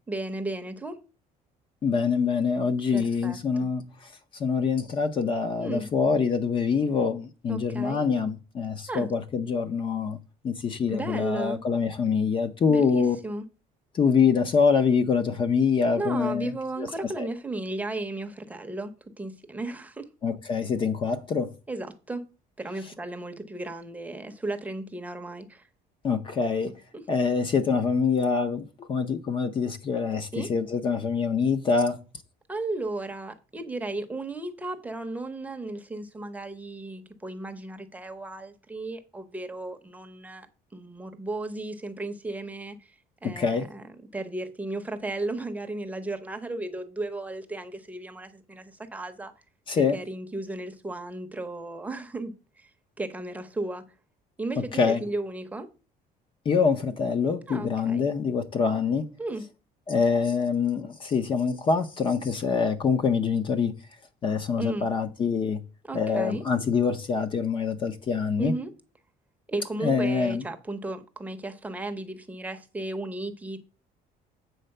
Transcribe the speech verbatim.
Bene, bene, tu? Bene, bene. Oggi Perfetto. sono sono rientrato da da Mh, fuori, da dove vivo, in okay. Germania, e sto Ah, qualche giorno in Sicilia con la bello, con la mia famiglia. Tu bellissimo. tu vivi da sola, vivi con la tua famiglia? No, Come vivo che ancora situazione con la mia sei? famiglia e mio fratello, tutti insieme. Okay, siete in quattro? Esatto, però mio fratello è molto più grande, è sulla trentina ormai. Okay. Ehm, siete una famiglia come ti come ti descriveresti? Sì? Sie siete una famiglia unita? Allora, io direi unita, però non nel senso magari che puoi immaginare te o altri, ovvero non morbosi, sempre insieme. Okay. Ehm, per dirti, mio fratello magari nella giornata lo vedo due volte, anche se viviamo nella stes nella stessa casa, perché è Sì? rinchiuso nel suo antro che è camera sua. Invece tu sei Okay. figlio unico? Io ho un fratello più Ah, okay. grande di quattro anni. Mh, Ehm, sì, siamo in quattro, anche se comunque i miei genitori, ehm, sono mh, separati, ehm, okay. anzi divorziati ormai da tanti anni. Mh-mh. E comunque, Ehm, cioè appunto, come hai chiesto a me, vi definireste uniti?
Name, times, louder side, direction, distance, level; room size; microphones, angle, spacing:
voice 1, 0.1-1.0 2.9-3.7 5.6-5.9 7.5-8.0 8.9-9.1 10.7-11.6 12.7-13.4 15.9-20.1 21.7-22.3 22.6-25.7 26.9-27.0 30.3-30.5 32.5-40.5 40.7-42.8 43.2-43.8 44.1-49.3 49.7-52.7 53.0-53.9 54.4-55.7 57.5-58.1 59.2-59.4 64.6-64.9 65.8-66.4 68.4-68.7 69.5-73.6, right 2 dB, 10° right, 0.7 m, -35 dB
voice 2, 1.8-13.2 13.9-16.9 17.2-17.3 20.2-21.5 26.0-26.8 27.1-32.0 43.2-43.7 49.7-50.0 54.6-55.0 56.5-59.1 59.9-63.7 64.2-65.6 65.9-68.5 69.8-70.4, left 5 dB, 30° left, 0.6 m, -25 dB
7.9 x 4.2 x 6.5 m
cardioid pair, 175°, 16 cm